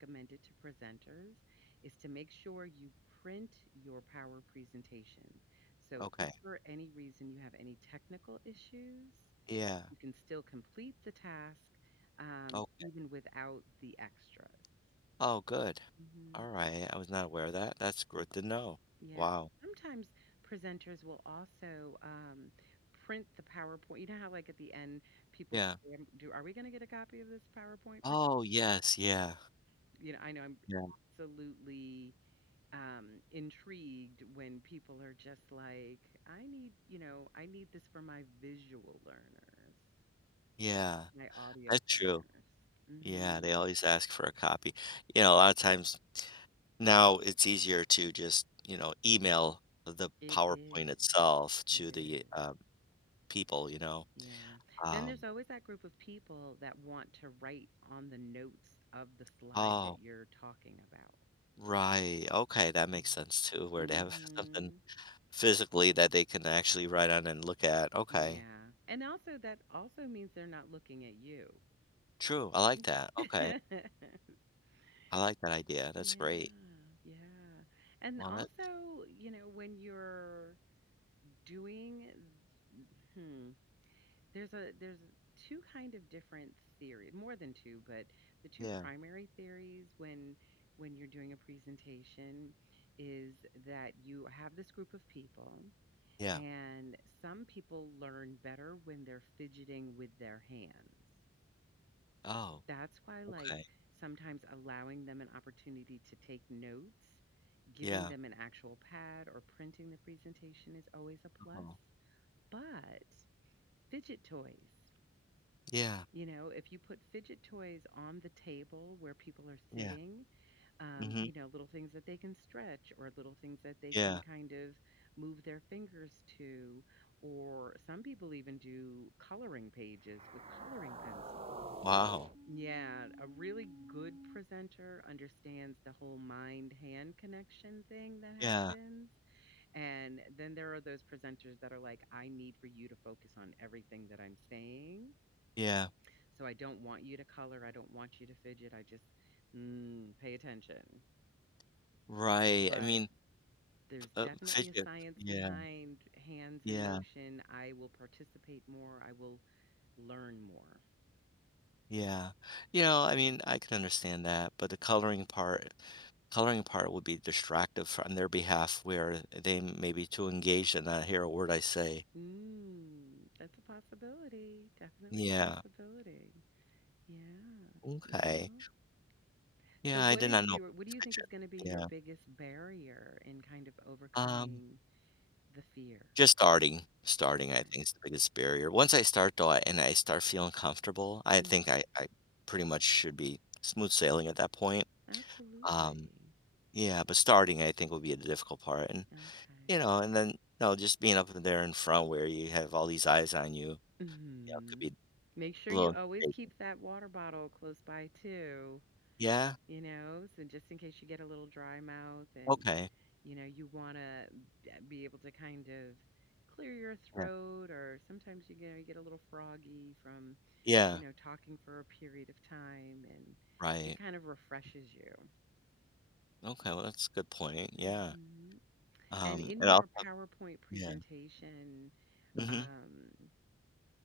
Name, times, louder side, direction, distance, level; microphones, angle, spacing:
voice 1, 0.0-9.1 10.0-11.6 12.0-14.5 16.0-16.5 19.0-19.3 19.6-28.0 30.0-30.6 30.9-32.1 32.7-36.0 36.3-39.7 41.1-41.8 42.9-43.6 50.2-51.0 51.7-52.3 54.2-58.6 58.9-61.1 62.9-63.0 63.8-64.8 68.1-71.6 72.7-72.8 73.2-74.4 74.7-75.2 76.0-80.6 81.2-82.5 82.7-83.6 83.9-85.1 85.4-86.5 86.8-95.7 96.1-97.0 97.2-100.9 102.7-106.9 107.7-111.2 111.4-111.7 112.5-113.0 113.9-114.7 116.1-131.7 132.5-145.1 146.0-151.0 152.6-153.0 153.9-159.7 160.0-160.8 172.1-176.4 176.7-176.8 177.1-177.7 178.0-178.6 179.6-184.8 185.5-186.1 187.3-187.7 191.4-191.7 195.1-196.3 199.1-199.8 204.0-204.9 205.3-208.8 209.7-212.6 213.2-216.0 216.5-225.3 227.8-228.6 229.0-233.3, right 2 dB, 55° right, 3.4 m, -49 dB
voice 2, 6.0-6.3 9.5-9.9 12.5-12.7 15.2-15.9 16.3-18.8 19.2-19.5 25.5-25.7 28.0-29.5 30.7-30.9 40.6-41.1 41.7-42.2 43.0-46.5 46.8-48.4 48.7-49.6 49.9-52.5 53.3-55.1 59.5-60.0 61.6-64.7 65.0-68.4 72.2-73.1 73.3-73.5 75.1-76.5 78.2-78.5 88.6-88.9 96.2-96.4 102.2-102.6 103.4-103.6 107.8-108.1 111.5-111.7 115.7-116.0 119.7-119.9 121.0-121.3 123.9-124.2 131.8-132.3 138.4-138.7 145.6-145.9 152.1-153.1 154.2-154.9 155.2-155.6 156.7-157.0 161.9-172.0 175.1-175.6 177.8-178.7 179.8-180.6 181.1-181.2 181.6-181.9 184.1-184.6 186.2-192.1 192.5-193.4 193.6-194.8 195.1-196.1 196.7-203.8 204.5-204.9 205.7-205.9 206.2-206.3 209.2-209.6 212.5-212.9 217.2-217.3 220.7-221.0 223.6-223.9 226.4-228.1 229.1-229.8 230.7-231.0 232.3-232.7, left 3 dB, 20° left, 2.4 m, -32 dB
sound 1, 130.0-134.4, right 2 dB, 30° right, 4.5 m, -49 dB
head